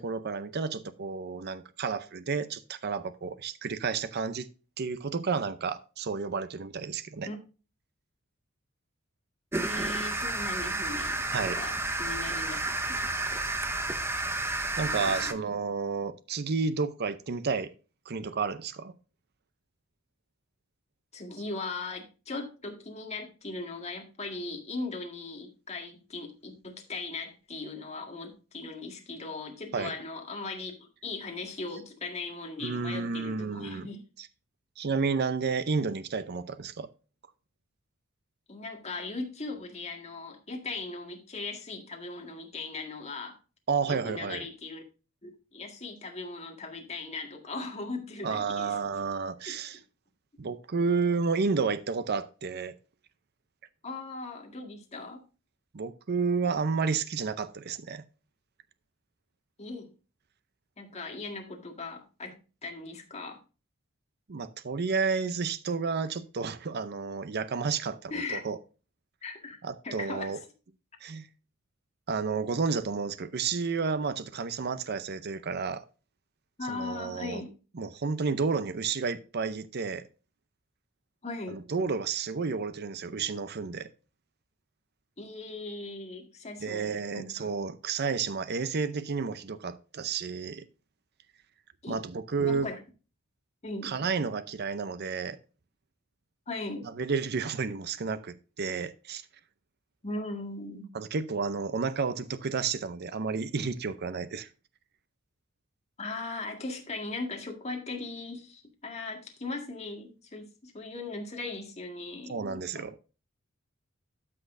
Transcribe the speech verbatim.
ところから見たら、ちょっとこう、なんかカラフルで、ちょっと宝箱をひっくり返した感じっていうことからなんか、そう呼ばれてるみたいですけどね。はい。なんか、その、次どこか行ってみたい国とかあるんですか？次は、ちょっと気になっているのが、やっぱりインドに一回行って行っときたいなっていうのは思ってるんですけど、ちょっとはい。あの、あんまりいい話を聞かないもんうで迷ってるところーん。で。ちなみになんでインドに行きたいと思ったんですか？なんか YouTube であの、屋台のめっちゃ安い食べ物みたいなのがああ、はいよく流はいはい。れてる。安い食べ物食べたいなとか思ってるだけです。あー、僕もインドは行ったことあって、ああ、どうでした？僕はあんまり好きじゃなかったですね。ええ、なんか嫌なことがあったんですか？まあ、とりあえず人がちょっとあの、やかましかったのと、あやかまと、しい。あの、ご存知だと思うんですけど、牛はまあちょっと神様扱いされてるから、そああ、はの、い。もう本当に道路に牛がいっぱいいて、あのはい。道路がすごい汚れてるんですよ、牛の糞で。ええ、臭そう。で、そう、臭いし、まあ衛生的にもひどかったし、まああとえ、なんか、は僕、い。辛いのが嫌いなので、はい。食べれる量にも少なくって、うん。あと結構あの、お腹をずっと下してたので、あまりいい記憶はないです。ああ、確かになんか食あたり、ああ、聞きますね。そう、そういうの辛いですよそうなね。なんか。んですよ。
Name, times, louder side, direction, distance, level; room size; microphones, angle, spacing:
voice 1, 0.0-4.5 4.8-7.3 11.3-11.6 14.8-17.7 18.1-18.9 29.7-29.9 32.6-33.9 34.2-34.3 34.8-36.9 43.7-44.5 48.2-49.8 50.4-52.8 55.7-58.0 64.3-68.6 69.6-70.4 71.0-71.3 72.1-75.8 76.7-77.4 77.8-80.0 81.5-83.9 86.6-90.6 91.9-92.7 93.8-95.4 96.9-99.2 100.9-104.5 112.3-113.0, right 5 dB, 50° right, 0.6 m, -31 dB
sound 1, 9.5-15.3, right 2 dB, 10° right, 0.7 m, -31 dB
voice 2, 9.6-13.4 14.8-15.4 21.1-34.0 38.5-43.4 43.9-44.8 45.2-48.8 49.4-49.6 53.8-55.2 59.6-59.9 60.8-62.3 62.6-63.4 68.1-68.4 69.2-69.6 69.8-70.3 76.6-77.5 81.2-81.6 85.2-87.5 91.8-92.0 92.4-92.8 93.6-93.9 96.5-96.9 100.0-100.9 106.0-112.8, left 3 dB, 35° left, 1.8 m, -39 dB
13.0 x 6.1 x 2.6 m
head